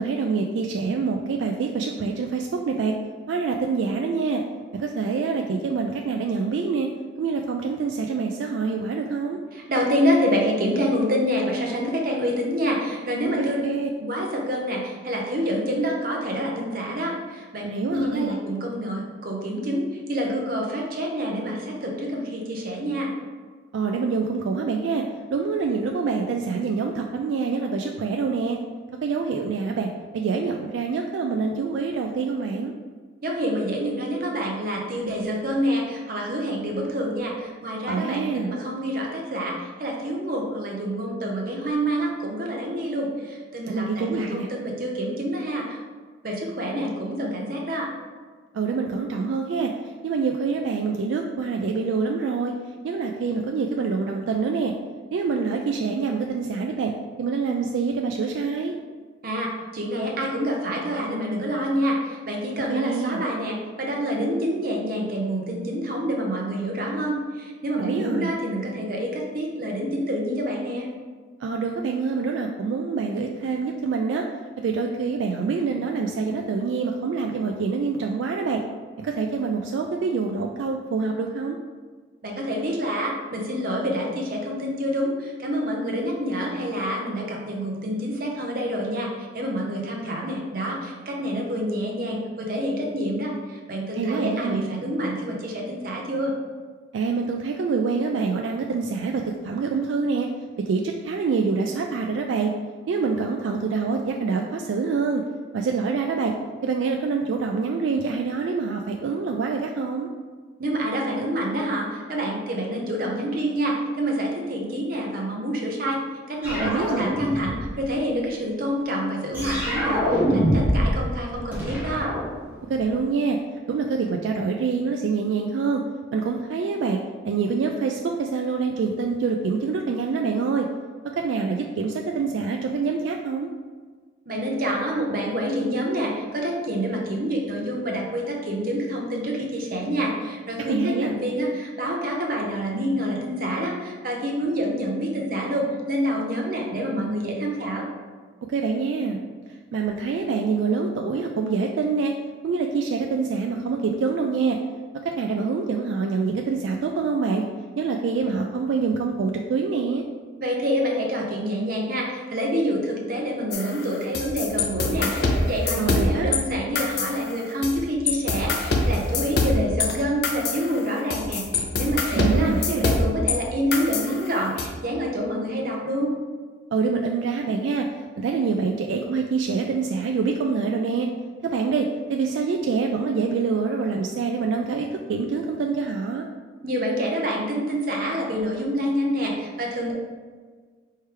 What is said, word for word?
Thấy đồng nghiệp chia sẻ một cái bài viết về sức khỏe trên Facebook này bạn, hóa ra là tin giả đó nha. Bạn có thể á, là chỉ cho mình cách nào để nhận biết nè, cũng như là phòng tránh tin giả trên mạng xã hội hiệu quả được không? Đầu tiên đó thì bạn hãy kiểm tra nguồn tin nè và so sánh với các trang uy tín nha. Rồi nếu mà Ok, đưa ok, quá giật gân nè hay là thiếu dẫn chứng đó, có thể đó là tin giả đó. Bạn mình hiểu cũng có thể là rồi. dùng công nghệ cụ kiểm chứng như là Google Fact Check nè để mà xác thực trước khi chia sẻ nha. Ờ, để mình dùng công cụ hả bạn ha? Đúng á là nhiều lúc các bạn tin giả nhìn giống thật lắm nha, nhất là về sức khỏe đâu nè. Có cái dấu hiệu nào hả bạn để dễ nhận ra nhất á mà mình nên chú ý đầu tiên không bạn? Dấu hiệu mà dễ nhận ra nhất đó bạn là tiêu đề giật gân nè hoặc là hứa hẹn điều bất thường nha. Ngoài ra Ờ đó ha, bạn, tin mà không ghi rõ tác giả hay là thiếu nguồn hoặc là dùng ngôn từ mà gây hoang mang á, cũng rất là đáng nghi luôn. Tin mà để mình lặp ghi lại chú nhiều lại nè. thông tin mà chưa kiểm chứng đó ha. Về sức khỏe nè cũng cần cảnh giác đó. Ừ, để mình cẩn trọng hơn ha. Nhưng mà nhiều khi đó bạn mình chỉ lướt qua là dễ bị lừa lắm rồi, nhất là khi mà có nhiều cái bình luận đồng tình nữa nè. Nếu mà mình lỡ chia sẻ nhầm cái tin giả đó bạn, thì mình nên làm gì để mà sửa sai? À, chuyện này ai cũng gặp phải thôi à, nên bạn đừng có lo nha. Bạn chỉ cần Ok á là xóa nha, bài nè và đăng lời đính chính nhẹ nhàng kèm nguồn tin chính thống để mà mọi người hiểu rõ hơn. Nếu mà mình biết bạn muốn đó rồi. thì mình có thể gợi ý cách viết lời đính chính tự nhiên cho bạn nè. Ờ, được các bạn ơi, mình rất là cũng muốn bạn gợi ý thêm giúp cho mình đó. Tại vì đôi khi bạn không biết nên nói làm sao cho nó tự nhiên mà không làm cho mọi chuyện nó nghiêm trọng quá đó bạn. Bạn có thể cho mình một số cái ví dụ mẫu câu phù hợp được không? Bạn có thể viết là mình xin lỗi vì đã chia sẻ thông tin chưa đúng. Cảm ơn mọi người đã nhắc nhở, hay là mình đã cập nhật nguồn tin chính xác hơn ở đây rồi nha, để mà mọi người tham khảo nè. Đó, cách này nó vừa nhẹ nhàng vừa thể hiện trách nhiệm đó. Bạn từng Hay quá thấy bạn ai bị ơi. phản ứng mạnh khi mà chia sẻ tin giả chưa? À, mình từng thấy có người quen á bạn, họ đăng cái tin giả về thực phẩm gây ung thư nè, thì chỉ trích khá là nhiều dù đã xóa bài rồi đó bạn. Nếu mà mình cẩn thận từ đầu á, chắc là đỡ khó xử hơn. Mà xin lỗi ra đó bạn, thì bạn nghĩ là có nên chủ động nhắn riêng cho ai đó nếu mà họ phản ứng là quá gay gắt không? Nếu mà ai đó phản ứng mạnh đó hả, các bạn thì bạn nên chủ động nhắn riêng nha, để mà giải thích thiện chí nè và mong muốn sửa sai. Cách này Mình đó biết giúp giảm rồi. căng thẳng, rồi thể hiện được cái sự tôn trọng và giữ hòa khí nữa, tránh tranh cãi công khai không cần thiết đó. Ok bạn luôn nha. Đúng là cái việc mà trao đổi riêng nó sẽ nhẹ nhàng hơn. Mình cũng thấy á bạn, là nhiều cái nhóm Facebook hay Zalo lan truyền tin chưa được kiểm chứng rất là nhanh đó bạn ơi. Có cách nào để giúp kiểm soát cái tin giả trong cái nhóm chat không? Bạn nên chọn á, một bạn quản lý nhóm nè, có trách nhiệm để mà kiểm duyệt nội dung và đặt quy tắc kiểm chứng thông tin trước khi chia sẻ nha. Rồi Cách này khuyến khích hay á. thành viên á, báo cáo cái bài nào là nghi ngờ là tin giả đó, và ghi hướng dẫn nhận biết tin giả luôn lên đầu nhóm nè, để mà mọi người dễ tham khảo. Ok bạn nha. Mà mình thấy á bạn, nhiều người lớn tuổi họ cũng dễ tin nè, cũng như là chia sẻ cái tin giả mà không có kiểm chứng đâu nha. Có cách nào để mà hướng dẫn họ nhận diện cái tin giả tốt hơn không bạn? Nhất là khi mà họ không quen dùng công cụ trực tuyến nè. Vậy thì bạn hãy trò chuyện nhẹ nhàng ha, và lấy ví dụ thực tế để mà người lớn tuổi thấy vấn đề gần gũi nè. Dạy họ Ờ, những vậy cách á. đơn giản như là hỏi lại người thân trước khi chia sẻ, là chú ý tiêu đề giật gân hay là thiếu nguồn rõ ràng nè. Nếu mà tiện đó thì bạn cũng có thể là in hướng dẫn ngắn gọn, dán ở chỗ mọi người hay đọc luôn. Ừ, để mình in ra bạn ha. Mình thấy là nhiều bạn trẻ cũng hay chia sẻ cái tin giả dù biết công nghệ rồi nè. Các bạn đi, thì vì sao giới trẻ vẫn là dễ bị lừa đó, rồi làm sao để mà nâng cao ý thức kiểm chứng thông tin cho họ? Nhiều bạn trẻ đó bạn tin tin giả là vì nội dung lan nhanh nè và thường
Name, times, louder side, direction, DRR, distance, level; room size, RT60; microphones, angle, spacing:
voice 1, 0.0-3.0 3.3-4.4 4.7-6.9 7.2-9.4 13.4-13.9 17.6-18.4 23.7-25.0 25.3-28.6 29.0-32.7 37.9-38.5 43.7-44.5 48.5-49.7 50.0-52.5 52.8-54.7 55.1-56.9 57.2-58.7 62.7-63.2 67.8-68.3 71.4-74.3 74.6-78.6 79.0-81.6 93.9-94.7 96.9-100.3 100.6-102.5 102.9-105.2 105.5-106.3 106.6-110.1 116.6-117.1 122.7-123.4 123.7-125.8 126.1-127.0 127.2-130.7 131.2-133.5 140.7-141.1 148.5-149.2 149.7-152.1 152.4-154.6 155.0-157.4 157.8-160.0 165.8-166.3 172.1-172.8 176.7-177.9 178.2-181.1 181.4-186.3, right 5 dB, 80° right, 2 dB, 0.3 m, -26 dB
voice 2, 9.5-13.6 14.0-23.1 33.2-45.8 46.2-47.9 59.2-70.9 82.2-96.3 110.6-116.0 116.3-122.1 134.3-147.9 160.4-172.5 172.8-176.1 186.6-189.9, equal, 50° right, 0 dB, 0.7 m, -27 dB
sound 1, 116.4-117.7 119.3-121.0 121.3-122.9, equal, 10° right, 0.9 m, -24 dB
sound 2, 163.5-166.4 166.7-167.8 168.1-173.4 173.7-174.7, left 3 dB, 55° left, 0.5 m, -25 dB
4.5 x 3.3 x 3.2 m, 1.5 s
head